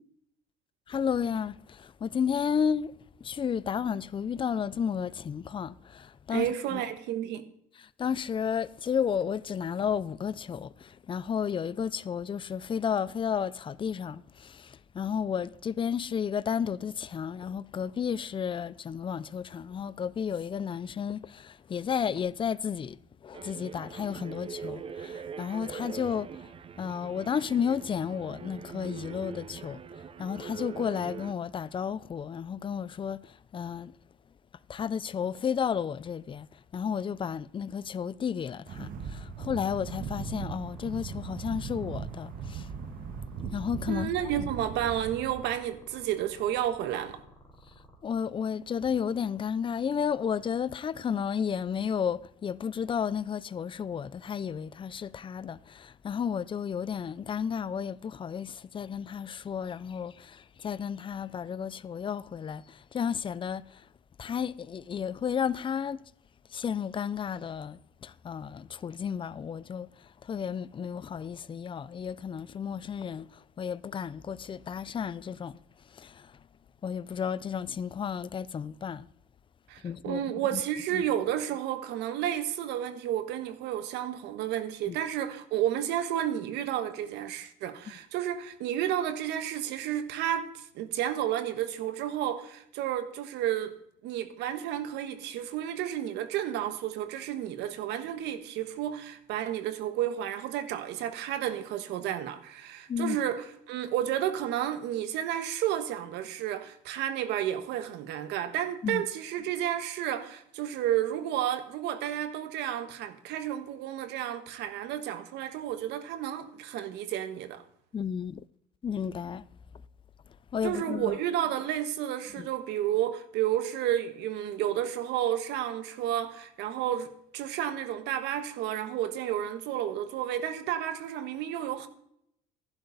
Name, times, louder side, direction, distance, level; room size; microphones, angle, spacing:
voice 1, 0.9-2.9 3.2-6.8 7.8-23.0 23.2-26.5 26.8-29.8 30.2-34.0 34.7-42.7 43.5-44.5 48.0-63.9 64.2-66.0 66.5-75.6 75.9-76.4 76.8-79.1 79.8-80.6 80.9-81.0 84.9-85.0 102.9-103.2 108.8-109.0 117.9-118.4 118.8-119.4 120.5-121.2 122.4-122.5, left 7 dB, 30° left, 0.5 m, -32 dB
voice 2, 6.3-7.4 43.9-47.2 79.7-93.7 94.0-117.6 120.6-131.9, right 11 dB, 75° right, 1.4 m, -31 dB
sound 1, 23.3-31.3, right 7 dB, 30° right, 0.6 m, -42 dB
sound 2, 38.7-45.6, right 6 dB, 50° right, 1.6 m, -39 dB
sound 3, 39.8-48.0, equal, 15° left, 4.3 m, -55 dB
14.5 x 11.5 x 4.1 m
supercardioid pair, 95°, 18 cm